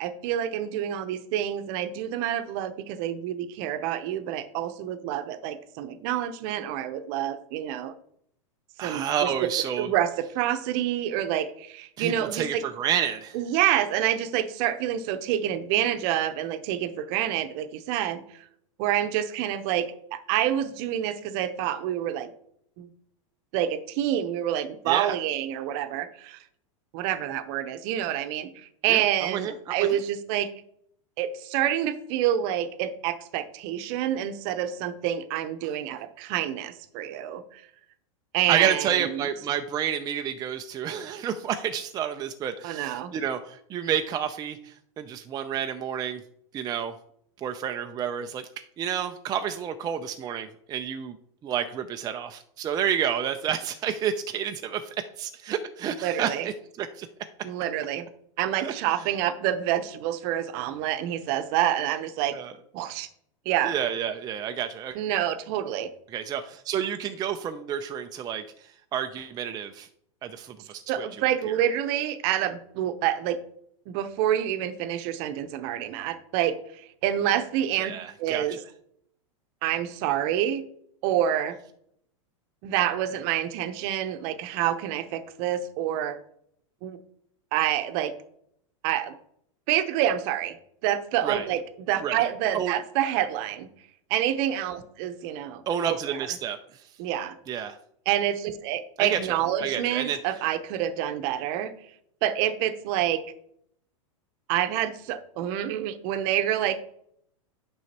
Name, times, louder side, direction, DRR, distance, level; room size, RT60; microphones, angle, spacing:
voice 1, 0.0-7.9 8.8-9.3 9.8-12.6 13.3-18.4 18.8-22.3 22.8-22.9 23.5-26.4 26.9-30.5 31.2-37.6 38.3-39.2 42.6-43.1 56.0-56.5 57.4-58.1 58.4-62.4 62.7-63.1 63.4-63.7 64.9-65.9 70.9-73.4 73.9-77.9 78.2-78.6 79.6-80.6 81.0-81.6 82.6-86.2 86.8-87.0 87.5-88.1 88.8-89.2 89.7-90.6 90.8-91.6 91.9-93.7 94.1-95.6 96.1-96.2 97.0-97.4 98.1-101.7 102.2-103.2 104.5-106.8, right 11 dB, 50° right, 10 dB, 0.8 m, -27 dB
voice 2, 8.8-9.9 12.0-13.4 24.9-25.2 28.9-30.0 35.6-35.7 38.5-46.2 46.5-47.0 47.4-51.2 51.4-57.1 58.6-59.1 62.3-62.5 63.6-65.0 66.1-69.9 70.2-71.1 71.5-71.6 77.8-78.6 91.2-91.5 92.0-92.2 92.5-92.7 95.7-97.0 97.5-97.8 99.0-100.2, right 9 dB, 25° right, 6 dB, 0.4 m, -30 dB
9.3 x 6.3 x 2.9 m, 0.69 s
hypercardioid pair, 125°, 17 cm